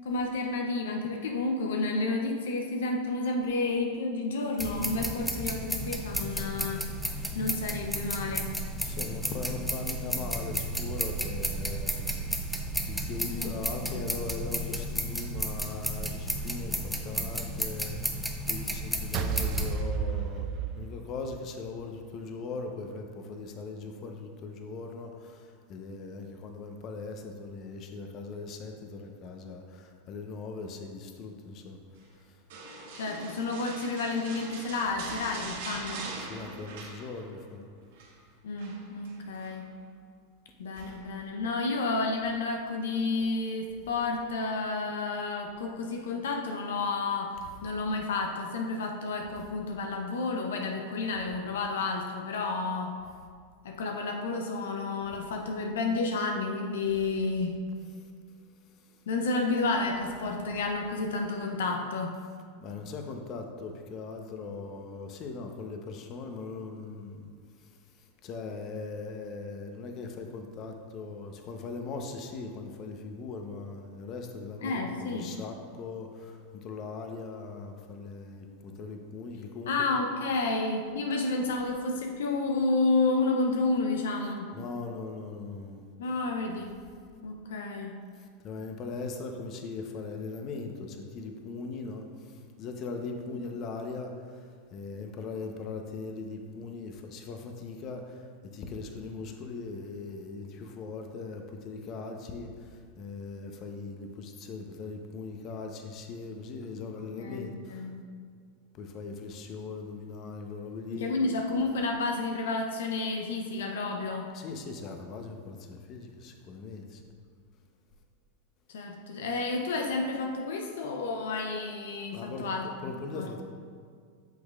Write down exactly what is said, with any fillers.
come alternativa, anche perché comunque con le notizie che si sentono sempre più di giorno un bel corso di ortopedica non, non sarebbe male. Sì, non fa, non fa mica male, sicuro che ti aiuta anche l'autostima, la disciplina importante, ti senti meglio. L'unica cosa è che se lavori tutto il giorno poi fai un po' di stare giù fuori tutto il giorno, ed è anche quando vai in palestra torni, esci da casa alle sette, torni a casa alle nove, sei distrutto, insomma. Certo, sono corsi prevalentemente serali che fanno? Sì, anche ogni giorno. Mm, ok, bene, bene. No, io a livello ecco, di sport eh, così con tanto non l'ho, non l'ho mai fatto, ho sempre fatto ecco, appunto pallavolo, poi da piccolina avevo provato altro, però ecco la pallavolo sono, l'ho fatto per ben dieci anni, quindi non sono abituata ecco, a sport che hanno così tanto contatto. Beh, non c'è contatto, più che altro, sì, no, con le persone, ma non, cioè, non è che fai contatto, quando fai le mosse sì, quando fai le figure, ma il resto è veramente eh, contro sì. il sacco, contro l'aria, fare le pugni che comunque... Ah, ok, io invece pensavo che fosse più uno contro uno, diciamo. No, no, no, no. Ah, vedi, ok. Te vai in palestra, cominci a fare allenamento, cioè tiri i pugni, no? Bisogna tirare dei pugni all'aria, eh, imparare, imparare a tenere dei pugni, fa, si fa fatica e ti crescono i muscoli e diventi più forte, poi tiri i calci, eh, fai le posizioni per tirare i pugni, i calci insieme, così fai già un allenamento. Poi fai flessione, addominali, robe lì. Che quindi c'è comunque una base di preparazione fisica proprio? Sì, sì, c'è una base di preparazione fisica, sicuramente sì. Certo, e tu hai sempre fatto questo o hai ah, fatto altro? Per un po' di ho fatto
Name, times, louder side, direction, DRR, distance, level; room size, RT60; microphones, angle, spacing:
voice 1, 0.0-6.9 7.3-8.6 13.2-14.1 32.9-36.1 38.4-39.7 40.6-53.0 53.6-57.7 59.1-62.2 74.6-75.4 79.7-84.6 86.0-86.9 87.2-87.9 107.0-108.0 110.9-114.3 118.7-123.3, left 3 dB, 80° left, 2 dB, 0.6 m, -31 dB
sound 1, 4.6-19.7, equal, ahead, 0.6 m, -33 dB
voice 2, 8.8-12.0 12.8-18.0 18.5-20.5 20.8-31.8 36.2-37.6 62.6-67.3 68.2-74.8 75.1-79.7 84.5-85.8 88.4-92.1 92.6-94.1 94.7-98.0 98.5-102.5 103.0-107.9 108.8-111.1 114.3-117.0 122.1-123.4, left 4 dB, 45° left, 4 dB, 0.8 m, -40 dB
sound 2, 19.1-21.5, right 7 dB, 50° right, 0.4 m, -31 dB
sound 3, 32.5-37.5 37.8-38.1 38.6-39.6 40.7-41.2 41.7-41.9, right 3 dB, 75° right, 1.4 m, -42 dB
8.2 x 6.4 x 2.4 m, 2.1 s
hypercardioid pair, 105°, 0 cm